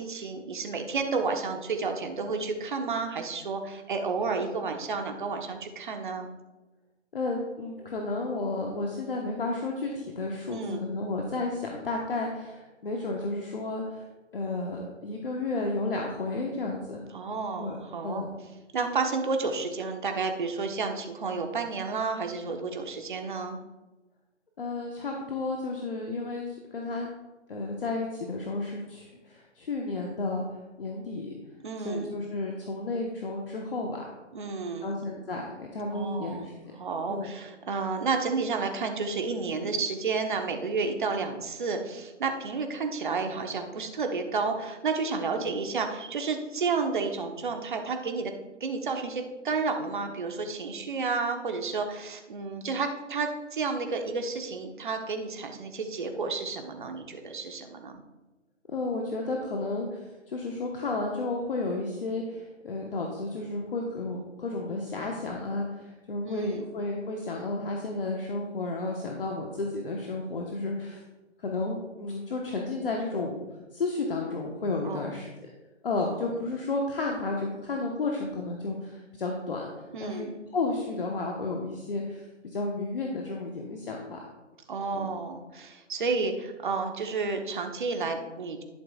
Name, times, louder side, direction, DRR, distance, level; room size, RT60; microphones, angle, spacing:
voice 1, 0.0-6.3 10.5-10.8 17.1-18.2 18.7-23.6 31.6-32.1 34.3-34.9 35.9-48.3 48.6-58.0 66.2-66.6 74.8-75.1 76.1-76.2 79.9-80.3 84.7-88.6, right 4 dB, 40° right, 5 dB, 1.2 m, -31 dB
voice 2, 7.1-14.0 14.3-17.0 17.6-17.8 18.0-18.3 24.6-27.1 27.5-30.4 30.8-31.4 31.8-34.0 34.8-36.5 37.1-37.3 58.7-71.0 71.4-73.4 73.7-75.3 75.8-79.7 80.0-84.2 84.9-85.1, left 3 dB, 50° left, 0 dB, 1.3 m, -32 dB
12.0 x 10.5 x 2.4 m, 1.1 s
figure-of-eight pair, 140°, 37 cm